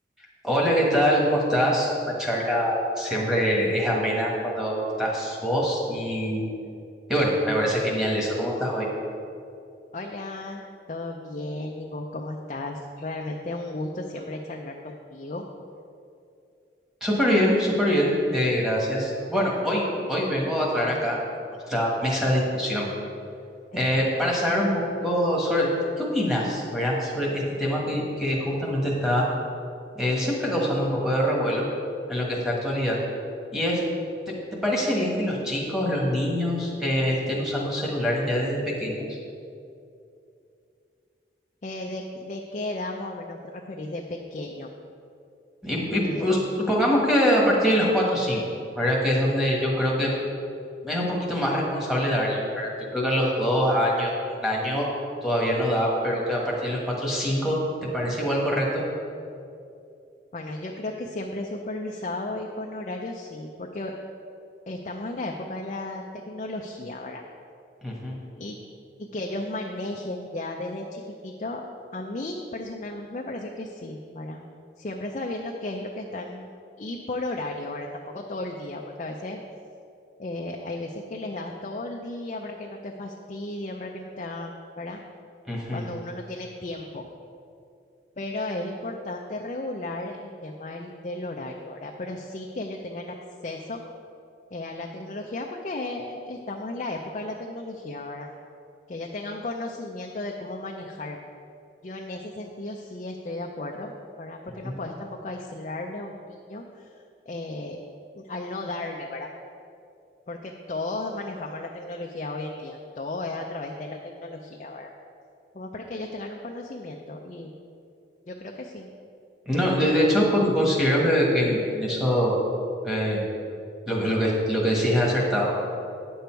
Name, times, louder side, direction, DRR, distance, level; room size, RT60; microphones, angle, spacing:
voice 1, 0.4-1.9 2.2-6.5 7.1-8.9 17.0-19.8 20.1-21.2 21.7-22.9 23.7-24.7 25.0-25.7 26.0-29.2 30.0-31.6 32.1-33.0 33.5-33.8 34.3-34.4 34.6-39.1 45.6-46.4 46.7-48.4 48.8-50.1 50.8-54.1 54.4-54.9 55.2-58.8 67.8-68.1 85.5-85.8 104.6-104.7 119.4-122.4 122.8-123.2 123.9-125.5, equal, 5° right, -4 dB, 1.5 m, -24 dB
voice 2, 9.9-15.4 23.7-24.1 41.6-44.7 46.0-46.4 60.3-63.9 64.7-67.2 68.4-68.6 69.0-71.6 71.9-74.4 74.8-76.5 76.8-77.9 78.1-79.4 80.2-85.0 85.7-87.1 88.2-93.1 93.4-93.8 94.5-98.3 98.9-101.2 101.8-103.9 104.2-106.9 107.3-107.8 108.1-109.3 110.3-114.9 115.5-117.5 118.3-118.9, left 2 dB, 40° left, 1 dB, 0.5 m, -34 dB
9.4 x 6.8 x 4.5 m, 2.6 s
head